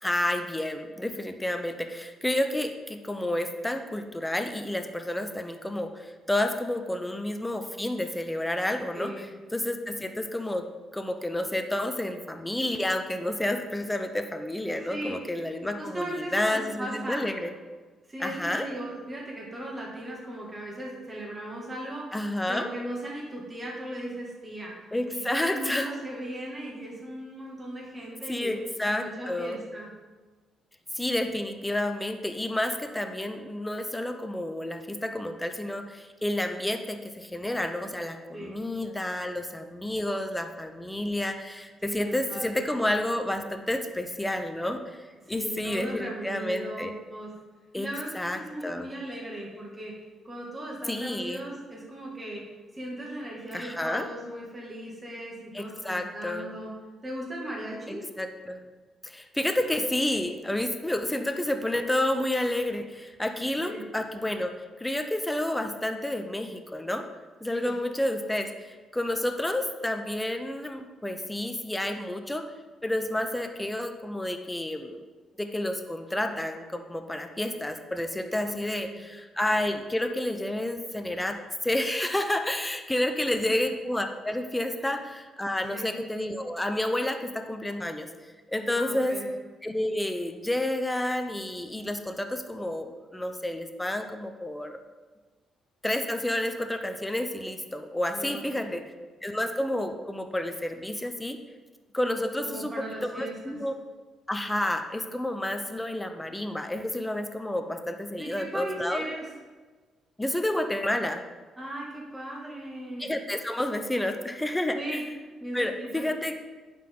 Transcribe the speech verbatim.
Ay, bien, definitivamente. Creo yo que que como es tan cultural y y las personas también como todas como con un mismo fin de celebrar algo, ¿no? Sí. Entonces, te sientes como como que, no sé, todos en familia, aunque no seas precisamente familia, ¿no? Como que en la Sí, misma justamente eso es lo comunidad, que se siente muy pasa. alegre. Sí, es que te Ajá. digo, fíjate que todos los latinos como que a veces celebramos algo y Ajá. aunque no sea ni tu tía, tú le dices tía, y todo el Exacto. mundo se viene y es un montón de gente Sí, y mucha exacto. fiesta. Sí, definitivamente. Y más que también no es solo como la fiesta como tal, sino el ambiente que se genera, ¿no? O sea, la Sí. comida, los amigos, la familia, te sientes se Igual. siente como algo bastante especial, ¿no? Y Sí, sí, todos definitivamente. reunidos. Y la verdad es que es muy muy Exacto. alegre, porque cuando todos están reunidos Sí. es como que sientes la energía de todos Ajá. muy felices y todos Exacto. cantando. ¿Te gusta el mariachi? Exacto. Fíjate que sí, a mí sí me siento que se pone todo muy alegre. Aquí lo Sí. aquí bueno, creo yo que es algo bastante de México, ¿no? Es algo Sí. mucho de ustedes. Con nosotros también, pues sí, sí hay mucho, pero es más de aquello como de que de que los contratan como para fiestas, por decirte así de: "Ay, quiero que les lleven cenerat ce quiero que les lleguen como a hacer fiesta a", no sé, ¿qué te digo? A mi abuela que está cumpliendo años. Ah, Entonces, okey. eh, llegan y y los contratos como, no sé, les pagan como por tres canciones, cuatro canciones y listo, o así, Ah, okey. fíjate. Es más como como por el servicio así. Con nosotros es Como un para poquito las más fiestas. como ajá, es como más lo de la marimba, eso sí lo ves como bastante ¿De seguido qué de todos país lados. eres? Yo soy de Guatemala. Ay, qué padre. Fíjate, somos vecinos. Sí, bien Pero cerquita. fíjate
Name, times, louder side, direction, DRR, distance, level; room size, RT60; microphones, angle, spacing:
voice 1, 0.0-9.3 9.5-10.6 10.9-17.5 18.2-18.7 22.1-22.7 24.9-25.9 28.3-29.6 30.9-47.0 47.7-47.9 48.1-48.9 50.9-51.4 53.5-54.1 55.5-56.5 58.2-58.6 59.0-67.0 67.4-72.4 72.8-75.0 75.4-81.4 81.6-88.1 88.5-89.2 89.6-94.8 95.8-98.8 99.2-101.4 101.9-102.7 103.0-103.7 104.3-109.0 110.2-111.2 113.0-115.0 115.5-116.3, left 1 dB, 10° left, 6 dB, 0.7 m, -30 dB
voice 2, 8.9-9.3 14.9-15.2 15.6-17.3 18.1-22.1 22.5-24.8 25.1-28.6 28.9-29.9 38.3-38.5 41.8-42.7 45.3-47.3 47.7-49.9 50.2-52.4 52.7-56.7 57.0-58.1 63.6-63.8 67.5-67.7 78.3-79.0 83.5-83.7 84.8-84.9 85.7-85.9 88.7-89.3 98.1-98.7 102.4-103.6 108.2-109.3 111.6-113.1 114.7-115.0 115.4-116.1, right 1 dB, 25° right, -3 dB, 2.1 m, -37 dB
10.0 x 5.7 x 3.8 m, 1.3 s
cardioid pair, 90°, 0 cm